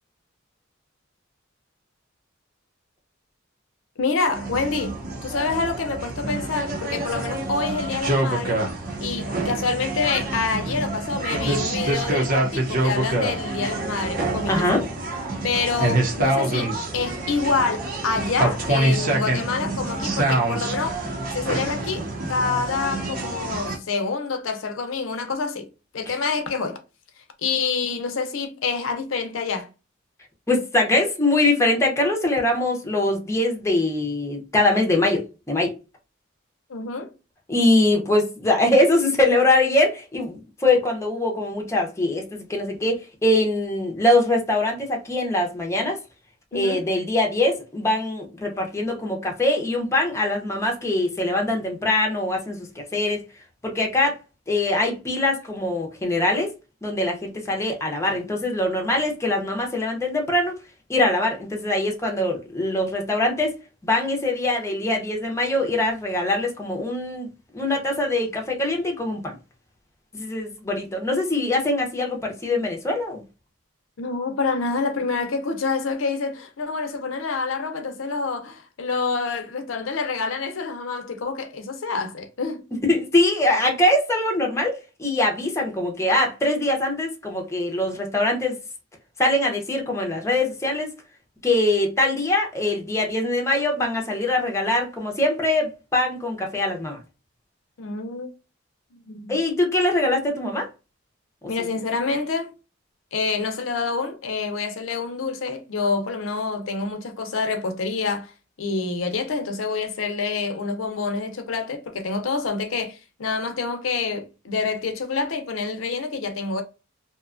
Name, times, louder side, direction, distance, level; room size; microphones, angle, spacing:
voice 1, 4.0-8.6 9.0-14.8 15.4-21.0 21.3-25.7 25.9-26.8 27.4-29.7 36.7-37.1 46.5-46.8 74.0-82.6 97.8-98.3 99.1-99.3 101.5-102.5 103.1-108.3 108.6-116.6, left 4 dB, 75° left, 0.6 m, -27 dB
sound 1, 4.3-23.8, right 2 dB, 45° right, 0.7 m, -26 dB
voice 2, 14.5-14.8 26.1-26.2 30.5-35.7 37.5-46.0 46.5-53.2 53.6-54.2 54.5-56.5 56.8-60.6 60.9-63.5 63.8-69.4 70.1-73.2 82.8-88.6 89.2-90.9 91.4-97.0 99.3-100.7 101.6-101.7, left 1 dB, 15° left, 0.6 m, -23 dB
2.7 x 2.2 x 2.4 m
head